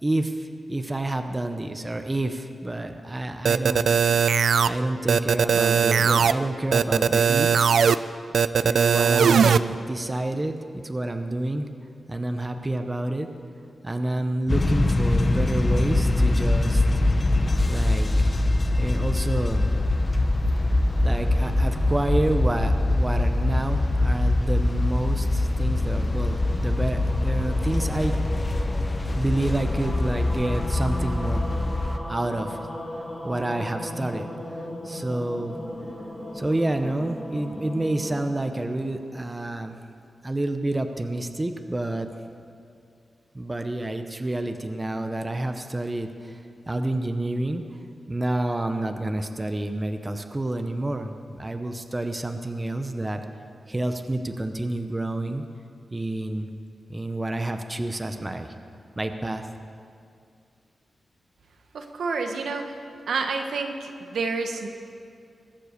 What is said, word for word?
if if I have done this, or if, but I, I don't I don't think about it. I don't care about it. What I decided, it's what I'm doing, and I'm happy about it, and I'm looking for better ways to just like, and also like acquire what what are now are the most things that, well, the better the things I believe I could like get something more out of what I have started. So so yeah, no, it, it may sound like a real uh, a little bit optimistic, but but yeah, it's reality now that I have studied audio engineering. Now I'm not gonna study medical school anymore. I will study something else that helps me to continue growing in in what I have choose as my my path. Of course, you know, I, I think there's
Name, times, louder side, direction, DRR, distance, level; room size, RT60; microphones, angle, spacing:
voice 1, 0.0-3.9 4.6-7.8 8.6-11.7 12.1-13.3 13.8-16.8 17.7-18.3 18.8-19.7 21.0-28.1 29.2-31.4 32.1-32.6 33.2-34.3 34.8-35.6 36.3-39.8 40.2-42.1 43.3-46.4 46.7-47.6 48.1-53.2 53.7-55.4 55.9-56.5 56.9-58.5 59.0-59.5, right 1 dB, 15° right, 6 dB, 0.7 m, -28 dB
sound 1, 3.4-4.7 5.1-6.3 6.7-7.9 8.3-9.6, right 6 dB, 75° right, 0.4 m, -19 dB
sound 2, 14.5-32.0, left 2 dB, 25° left, 0.8 m, -23 dB
sound 3, 25.0-39.5, left 1 dB, 10° left, 1.9 m, -38 dB
voice 2, 61.7-62.8 63.1-64.7, right 4 dB, 90° right, 4 dB, 1.2 m, -29 dB
21.5 x 7.7 x 6.6 m, 2.4 s
wide cardioid pair, 145°, 0 cm